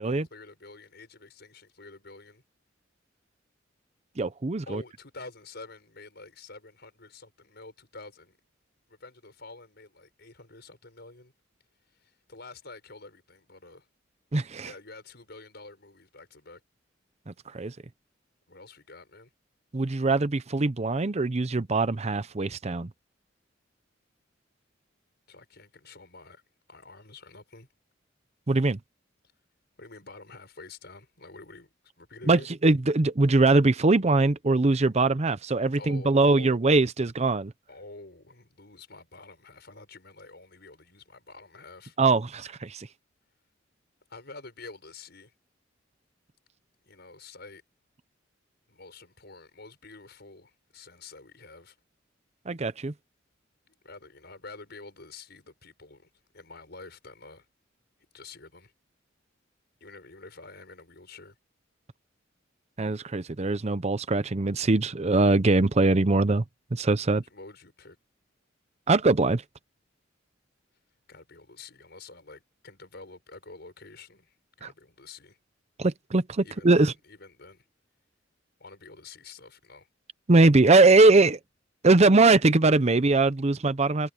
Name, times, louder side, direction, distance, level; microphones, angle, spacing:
voice 1, 0.0-2.4 4.7-8.4 8.9-11.3 11.9-13.9 14.6-16.6 18.5-19.3 25.3-26.4 26.7-27.7 29.8-31.7 32.0-32.5 35.8-36.6 37.7-42.0 44.1-45.3 46.8-47.6 48.7-51.8 53.6-57.5 58.1-58.7 59.8-61.4 67.1-68.0 71.1-75.4 76.4-77.6 78.6-79.9, left 3 dB, 60° left, 6.6 m, -48 dB
voice 2, 4.2-4.8 14.3-14.7 17.3-17.7 19.7-22.9 28.5-28.8 32.3-37.5 42.0-42.9 52.5-52.9 62.8-66.4 66.7-67.2 68.9-69.4 75.8-76.9 80.3-81.4 81.8-84.1, right 3 dB, 35° right, 0.7 m, -22 dB
head